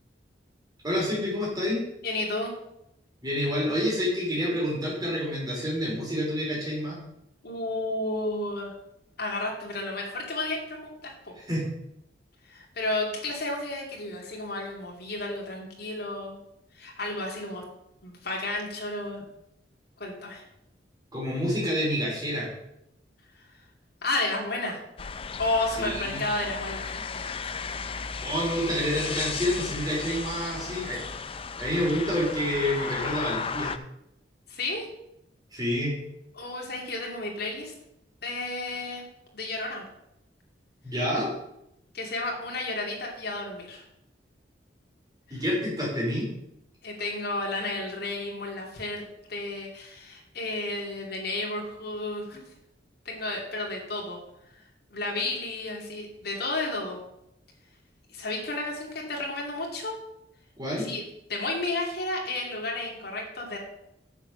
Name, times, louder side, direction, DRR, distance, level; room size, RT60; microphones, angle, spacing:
voice 1, 0.8-1.9 3.2-7.0 11.3-11.7 21.1-22.5 25.8-26.2 28.2-31.0 31.6-33.7 35.5-35.9 40.8-41.3 45.3-46.3 60.6-60.9, equal, 20° right, -4 dB, 4.4 m, -28 dB
voice 2, 2.0-2.5 7.4-8.7 9.2-11.3 12.4-16.4 16.7-17.6 18.0-19.2 20.0-20.4 24.0-24.8 25.4-27.3 34.5-34.9 36.4-37.7 38.2-39.0 39.3-39.8 41.9-43.8 45.3-45.4 46.8-49.0 49.3-52.5 53.0-54.2 54.9-57.0 58.1-59.9 60.7-61.0 61.3-63.6, left 2 dB, 60° left, -1 dB, 2.6 m, -32 dB
sound 1, 25.0-33.8, left 5 dB, 30° left, 0.5 m, -35 dB
7.3 x 6.9 x 6.6 m, 0.82 s
head